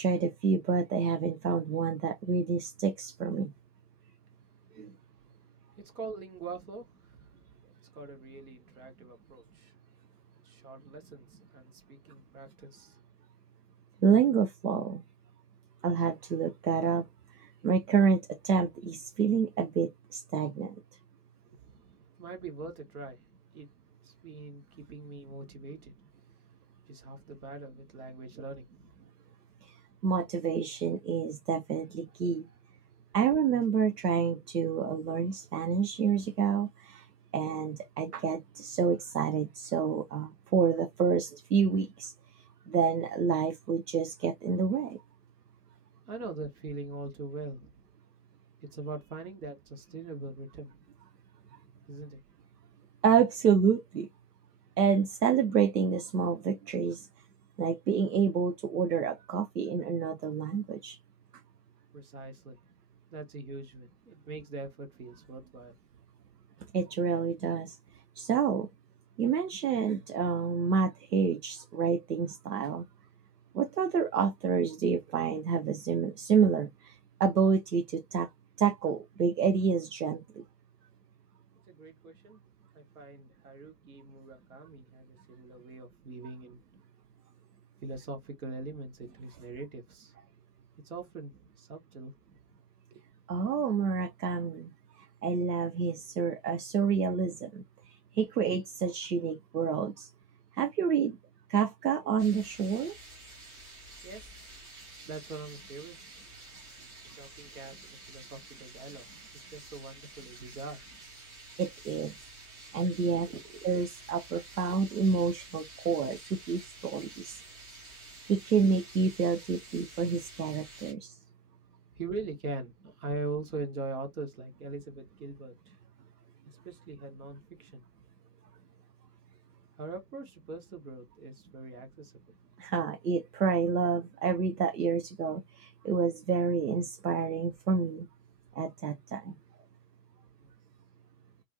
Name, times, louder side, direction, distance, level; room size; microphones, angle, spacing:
voice 1, 0.0-3.5 4.8-4.9 14.0-15.0 15.8-17.1 17.3-20.8 29.6-29.8 30.0-32.5 33.1-37.1 37.3-45.0 53.0-54.1 54.8-57.1 57.6-61.0 66.7-67.8 68.2-68.7 69.2-72.8 73.5-78.3 78.6-80.4 93.3-94.7 95.0-100.1 100.5-101.2 101.5-102.9 111.6-112.1 112.7-113.3 113.6-117.4 118.3-121.2 132.6-138.1 138.6-139.3, right 6 dB, 80° right, 0.6 m, -28 dB
voice 2, 5.6-7.6 7.9-9.7 10.4-13.0 21.5-23.7 24.0-25.9 26.9-29.0 46.1-47.8 48.6-50.7 51.9-52.2 61.9-62.6 63.1-65.8 81.7-82.5 82.7-86.6 87.8-90.2 90.8-92.5 92.9-93.0 104.0-104.6 105.1-106.2 107.2-110.9 113.1-113.7 121.9-125.8 126.4-127.8 129.8-132.1 140.4-140.5, right 3 dB, 65° right, 1.3 m, -42 dB
sound 1, 102.2-120.9, right 2 dB, 10° right, 0.4 m, -50 dB
3.0 x 2.4 x 2.6 m
figure-of-eight pair, 105°, 47 cm